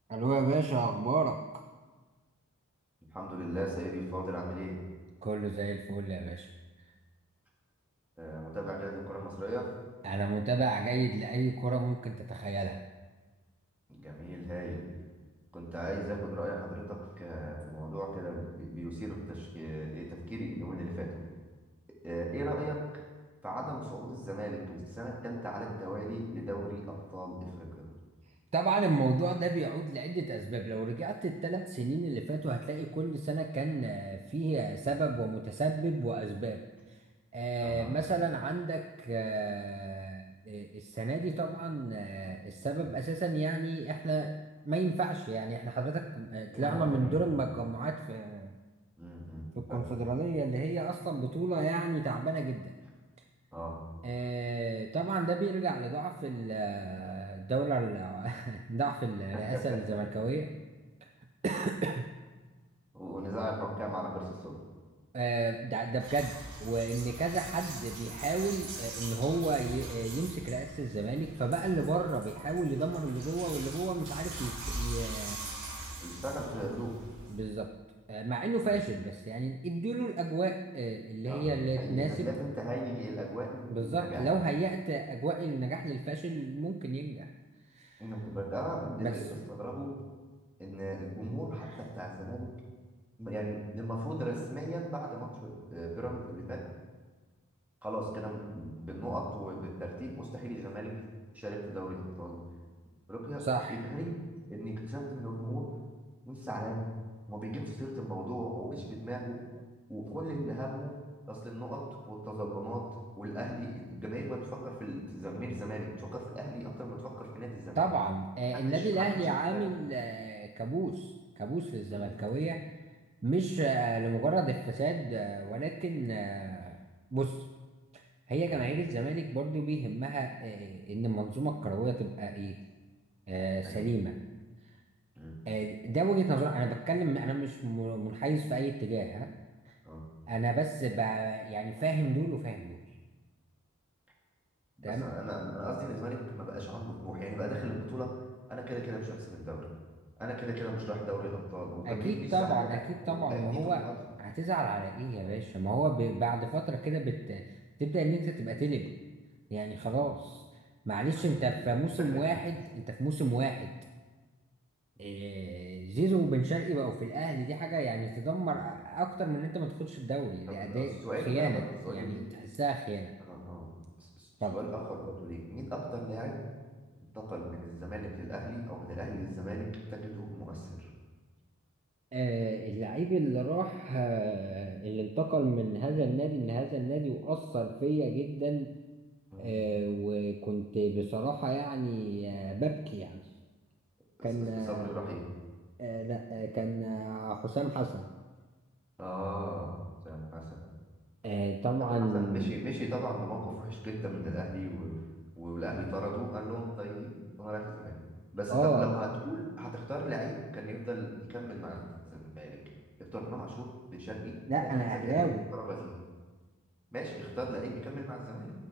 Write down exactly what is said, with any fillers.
الو يا باشا، اخبارك؟ الحمد لله سيدي الفاضل، عامل ايه؟ كله زي الفل يا باشا. آه، متابع جيد للكرة المصرية. انا متابع جيد لاي كرة ممكن تتخيلها. جميل هايل. كنت عايز اخد رأي حضرتك آه، في موضوع كده بي- بيثير تش... آه، إيه، تفكيري اليومين اللي فاتوا. آه، ايه رأيك في عدم صعود الزمالك للسنة الثالثة على التوالي لدوري أبطال إفريقيا؟ طبعا الموضوع ده بيعود لعدة اسباب. لو رجعت الثلاث سنين اللي فاتوا هتلاقي كل سنة كان آه، فيه سبب ومتسبب واسباب. آه اها. مثلا عندك آه آه، السنة دي طبعا آه السبب اساسا، يعني احنا ما ينفعش، يعني احنا حضرتك آه، طلعنا من دور المجموعات في امم في فاهمك. الكونفدرالية اللي هي اصلا بطولة يعني تعبانة جدا. اه. آه، طبعا ده بيرجع لضعف ال- الدولة ال- ضعف الرئاسة الزملكاوية. ونزاع الحكام على كرسي السلطة. آه، ده ده بجد، وإن كذا حد بيحاول آه، إن هو ي- آه، يمسك رئاسة الزمالك، فبقى اللي بره بيحاول يدمر اللي جوه، واللي جوه مش عارف يت- ي- يشتغل في هدوء. بالظبط. آه، مع إنه فاشل، بس يعني اديله الأجواء آه، اللي هي اه، اللي هي... تناسب. لازم تهيئ الأجواء بالظبط، لو للنجاح. هيأت أجواء النجاح للفاشل ممكن ينجح. إنه بس أنا اللي بس بستغربه ان الجمهور حتى بتاع الزمالك، يعني المفروض رسميا بعد ماتش آه، بيراميدز اللي فات، خلاص كده م- بالنقط وبالترتيب مستحيل الزمالك يشارك في دوري ابطال افريقيا. صح. الغريب اني اكتشفت ان الجمهور مش زعلان، وما بيجيبش سيره الموضوع ومش في دماغه، وكل اللي همه اصل النقط والتظلمات. والاهلي، الجماهير بقت بتفكر في ال- في جماهير الزمالك بتفكر في الاهلي اكتر ما بتفكر في نادي الزمالك. طبعا آه، محدش النادي الاهلي محدش واخد باله. عامل آه، كابوس كابوس للزملكاويه، مش آه، لمجرد الفساد، آه، ولكن آه، بص، هي جماهير الزمالك برضو بيهمها آه، ان المنظومه الكرويه تبقى ايه، آه، ايوه. سليمه. مم. آه، ده وجهه نظر، انا بتكلم، انا مش م- منحيز في اي اتجاه، ها؟ اه. انا بس ب يعني فاهم دول وفاهم دول. بس تمام. انا انا قصدي ان الزمالك ما بقاش عنده طموح، يعني بقى داخل البطوله. انا كده كده مش هكسب الدوري، انا كده كده مش رايح دوري الابطال، والجماهير اكيد مش طبعا، زعلانه اكيد طبعا، ما وبقت دي هو طموحاتها. هتزعل على ايه يا باشا؟ ما هو ب... بعد فتره كده بت... بتبدا ان انت تبقى تلب، يعني خلاص. معلش، انت في موسم واحد انت في موسم واحد إيه... زيزو وبن شرقي بقوا في الاهلي، دي حاجه يعني تدمر اكتر من ان انت ما تاخدش الدوري، طب ده اداء السؤال بقى خيانه، برضو، سؤال يعني جديد. تحسها خيانه. اه اه بس بس اتفضل. سؤال اخر برضو ليك، مين اكتر لاعب انتقل من الزمالك للاهلي او من الاهلي للزمالك تجده مؤثر؟ آه اللعيب اللي راح آه اللي انتقل من هذا النادي لهذا النادي وأثر فيا جدا، مم. آه وكنت بصراحة يعني آه ببكي يعني. كان س- صبري آه رحيل. آه لا، آه كان آه حسام حسن. اه، سام حسن. آه سام طبعا. حسن مشي مشي طبعا بموقف وحش جدا من الاهلي و... والاهلي طرده، قال لهم طيب انا رايح الزمالك. بس طب لو اه هتقول هتختار لعيب كان يفضل يكمل مع الزمالك، تختار امام عاشور، بن شرقي، لا، انا ثلاثه كده اهلاوي. محترم رزين. ماشي، اختار لعيب يكمل مع الزمالك.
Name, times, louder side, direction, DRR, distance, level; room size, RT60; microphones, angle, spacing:
voice 1, 0.1-1.6 5.2-6.5 10.0-12.8 28.5-36.6 36.9-37.0 37.3-44.3 44.6-48.5 49.6-52.7 54.0-60.5 61.0-61.1 61.4-62.1 65.1-75.4 77.3-77.7 78.1-82.3 83.7-87.3 87.7-88.1 89.0-89.2 91.7-91.8 103.4-103.8 117.8-122.7 123.2-126.8 127.1-127.5 127.9-128.0 128.3-132.6 133.3-134.2 135.5-139.3 139.7-139.8 140.3-142.8 144.8-145.1 151.8-153.8 154.2-158.9 159.5-160.4 160.9-163.7 165.0-173.1 174.4-174.6 182.1-188.7 189.4-193.3 194.2-194.9 195.8-198.1 201.2-202.6 208.5-208.9 214.5-215.5, right 3 dB, 30° right, 6 dB, 0.3 m, -32 dB
voice 2, 3.1-4.8 8.2-9.7 13.9-14.8 15.5-21.2 22.0-22.8 23.4-27.9 34.8-34.9 37.6-37.9 46.5-47.4 49.0-49.9 53.5-53.7 59.3-60.0 62.9-64.6 76.0-77.0 78.6-78.8 81.2-81.5 81.8-84.3 88.0-89.9 90.6-92.5 93.2-96.6 97.8-100.9 101.3-102.4 103.1-104.1 104.5-105.7 106.3-106.9 107.3-109.4 109.9-111.0 111.3-112.9 113.1-117.9 118.7-119.7 121.9-122.1 133.6-133.9 135.2-135.4 139.8-140.0 144.8-148.1 148.5-149.7 150.2-153.9 159.7-159.9 161.1-162.4 170.5-172.3 173.2-173.7 174.0-176.4 177.1-180.9 189.3-189.5 194.2-195.2 199.0-199.8 200.0-200.6 201.8-205.0 205.4-207.1 207.4-208.0 208.3-212.6 213.1-215.9 216.9-218.6, right 1 dB, 5° right, -4 dB, 1.9 m, -38 dB
sound 1, 66.0-77.4, right 2 dB, 50° right, 3.8 m, -42 dB
15.0 x 8.5 x 3.5 m, 1.3 s
head